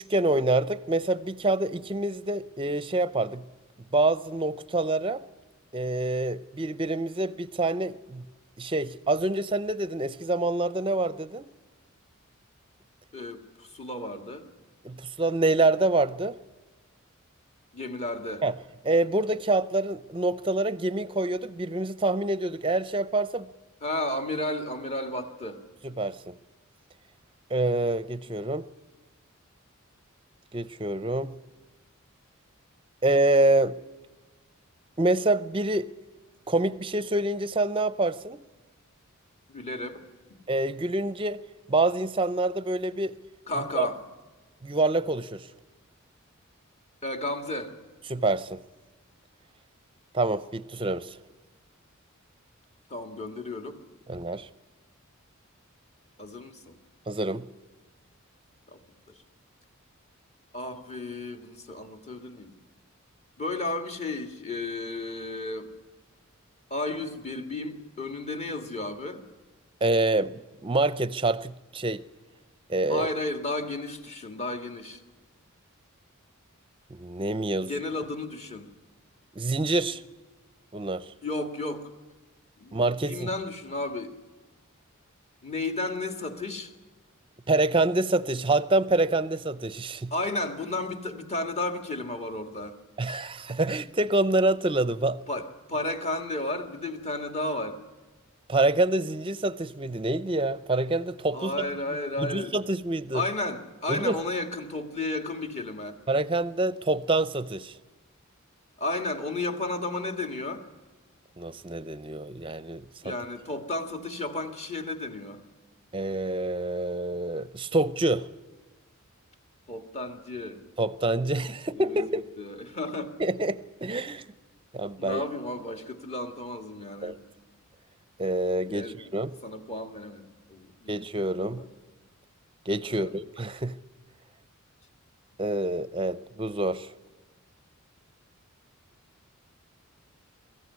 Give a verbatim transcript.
küçükken oynardık. Mesela bir kağıda ikimiz de e, şey yapardık. Bazı noktalara e, birbirimize bir tane şey. Az önce sen ne dedin? Eski zamanlarda ne var dedin? Ee, pusula vardı. Pusula neylerde vardı? Gemilerde. Ha, e, burada kağıtların noktalara gemi koyuyorduk. Birbirimizi tahmin ediyorduk. Eğer şey yaparsa Ha, amiral amiral battı. süpersin. E, geçiyorum. Geçiyorum. E, mesela biri komik bir şey söyleyince sen ne yaparsın? Gülerim. E, gülünce bazı insanlarda böyle bir yuvar- Kahkaha. yuvarlak oluşur. Ee, Gamze. Süpersin. Tamam, bitti süremiz. Tamam, gönderiyorum. Önder. Hazır mısın? Hazırım. Tamamdır. Abi bunu size anlatabilir miyim? Böyle abi şey eee A yüz bir BİM önünde ne yazıyor abi? E, market şarkı şey e, Hayır hayır, daha geniş düşün, daha geniş. ne mi yazıyor? Genel adını düşün. Zincir bunlar. Yok yok. Market zincir. BİM'den düşün abi. Neyden ne satış? Perakende satış. Halktan perakende satış. Aynen, bundan bir, ta- bir tane daha bir kelime var orada. Tek onları hatırladım. Pa- Pa parakande var, bir de bir tane daha var. Parakende zincir satış mıydı? Neydi ya? Parakende toplu Hayır satış hayır mıydı? Ucuz hayır. satış mıydı? Aynen aynen, Ucuz. ona yakın, topluya yakın bir kelime. Parakende toptan satış. Aynen, onu yapan adama ne deniyor? Nasıl ne deniyor? Yani satış. Yani toptan satış yapan kişiye ne deniyor? Ee, stokçu. Toptancı. Toptancı. Süremiz bitti. Ya Ne ben yapayım abi, başka türlü anlatamazdım yani. ee, Evet, geçiyorum. sana puan veremedim. Geçiyorum. Geçiyorum. Ee, evet, bu zor.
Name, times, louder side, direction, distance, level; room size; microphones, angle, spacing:
voice 1, 0.0-3.5 3.9-5.2 5.7-8.3 8.6-11.5 14.8-16.4 18.4-18.5 18.8-23.5 25.8-26.4 27.5-28.7 30.5-31.4 33.0-33.8 35.0-35.9 36.5-38.4 40.5-41.4 41.7-43.2 43.7-43.9 44.6-45.5 48.1-48.6 50.1-51.1 54.1-54.5 57.1-57.5 69.8-72.0 72.7-73.1 76.9-77.7 79.4-80.0 80.7-81.0 82.7-83.3 87.5-90.1 93.0-95.2 98.5-101.7 102.2-103.2 103.9-104.2 106.1-107.7 111.4-112.8 115.9-118.3 120.8-122.3 123.2-124.2 124.7-125.2 127.0-127.2 128.2-129.4 130.9-131.6 132.7-133.8 135.4-136.9, right 2 dB, 25° right, 0.6 m, -26 dB
voice 2, 13.1-14.5 17.7-18.4 23.8-25.6 39.5-40.1 43.5-44.0 47.0-47.8 52.9-53.8 56.2-56.8 58.7-58.8 60.5-62.6 63.4-65.7 66.7-69.2 72.9-75.0 77.6-78.7 81.2-81.9 82.6-84.2 85.4-86.7 90.1-92.8 95.3-97.8 101.3-102.6 103.1-106.0 108.8-110.6 113.0-115.4 119.7-120.6 121.7-123.1 125.0-127.2 128.7-129.1 129.4-131.0 131.3-131.7 132.9-133.1, left 2 dB, 30° left, 1.8 m, -33 dB
23.0 x 14.5 x 9.6 m
head